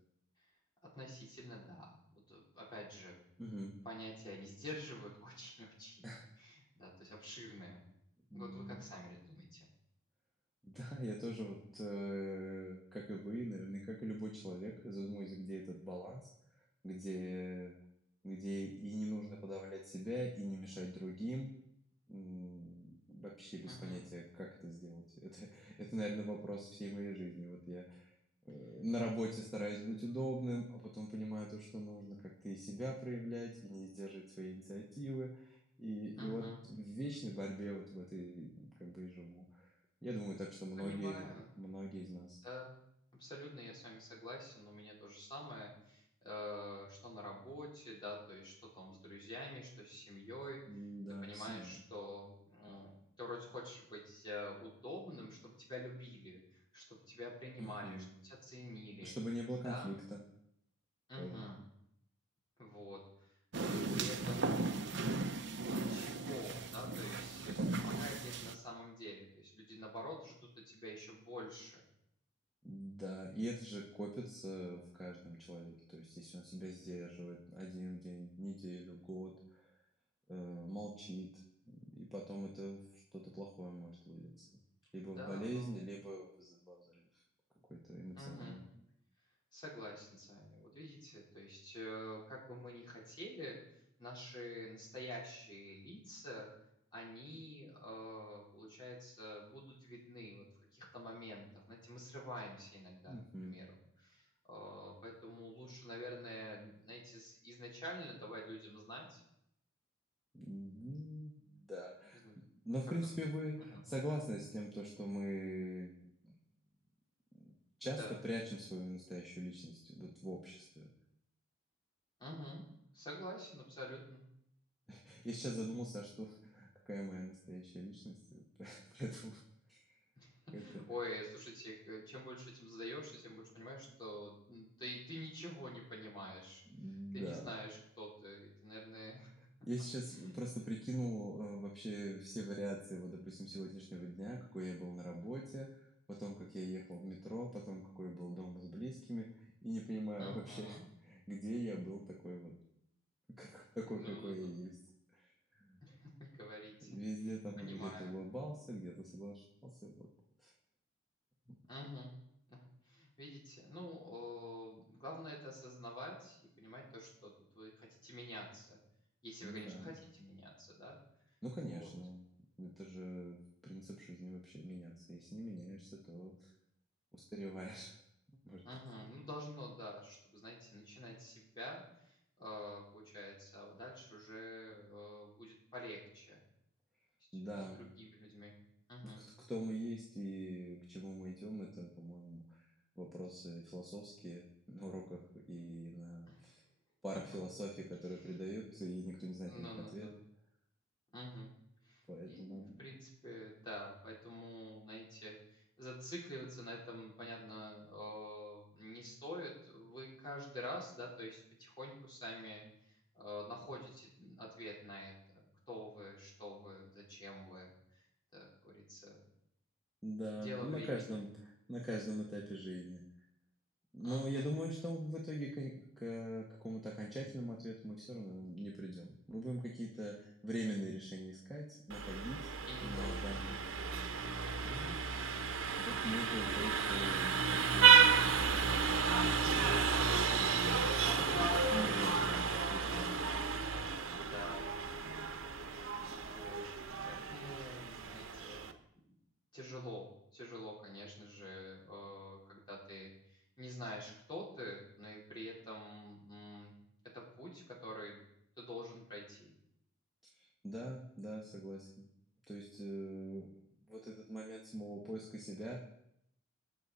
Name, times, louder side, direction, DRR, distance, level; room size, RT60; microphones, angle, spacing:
voice 1, 0.9-3.2 3.8-6.1 6.4-7.8 8.3-9.7 23.6-24.0 36.2-36.6 40.8-41.5 42.4-42.7 43.1-50.6 51.2-52.9 53.2-59.1 59.6-59.9 61.1-61.6 62.6-64.9 65.7-71.8 85.0-85.9 88.2-88.6 89.5-93.6 94.0-96.5 96.9-100.4 100.7-109.2 112.2-112.4 113.0-113.1 113.7-113.8 117.8-118.1 122.2-122.6 122.9-124.2 130.2-136.6 136.9-139.3 140.1-140.4 150.2-150.8 153.9-154.5 155.6-156.9 157.3-158.1 161.7-162.1 162.5-168.8 169.2-171.0 171.7-171.9 178.6-186.4 187.4-188.5 188.9-189.2 196.2-196.4 198.2-198.4 199.5-200.1 201.1-201.5 201.8-218.1 218.3-219.2 220.3-221.2 224.0-224.5 232.7-233.9 234.4-234.8 239.2-242.9 243.6-244.9 245.3-245.4 246.1-246.6 247.0-248.6 249.5-256.7 257.1-258.2 258.6-259.5, left 1 dB, 20° left, -4 dB, 4.0 m, -49 dB
voice 2, 3.4-3.7 6.0-6.2 8.3-8.9 10.6-16.3 16.8-17.7 18.2-21.5 22.1-28.1 28.4-39.7 40.0-41.3 41.6-42.4 50.7-51.8 57.6-58.1 59.0-60.2 61.2-61.4 72.6-79.6 80.3-81.3 81.7-84.5 84.9-87.2 87.7-88.6 103.1-103.6 110.3-116.3 117.4-117.5 117.8-120.9 124.9-129.4 129.7-130.0 130.5-130.8 136.8-137.5 139.6-152.5 153.4-154.7 155.1-155.8 156.9-160.1 160.4-160.5 161.5-161.6 169.4-169.9 171.4-172.2 172.6-173.4 173.6-176.5 177.1-178.0 178.4-178.6 187.3-187.8 189.1-192.7 193.0-196.6 197.0-200.1 202.1-202.7 220.0-223.0 223.9-232.5 232.8-233.6 234.6-235.0 235.8-238.6 241.4-242.4 242.7-243.3 260.3-262.0 262.5-263.5 263.9-265.8, equal, ahead, -5 dB, 1.4 m, -44 dB
sound 1, 63.5-68.6, right 3 dB, 55° right, 0.7 m, -38 dB
Vehicle horn car horn honking, 231.9-248.7, right 6 dB, 75° right, 1.0 m, -32 dB
20.5 x 6.9 x 4.2 m, 0.75 s
head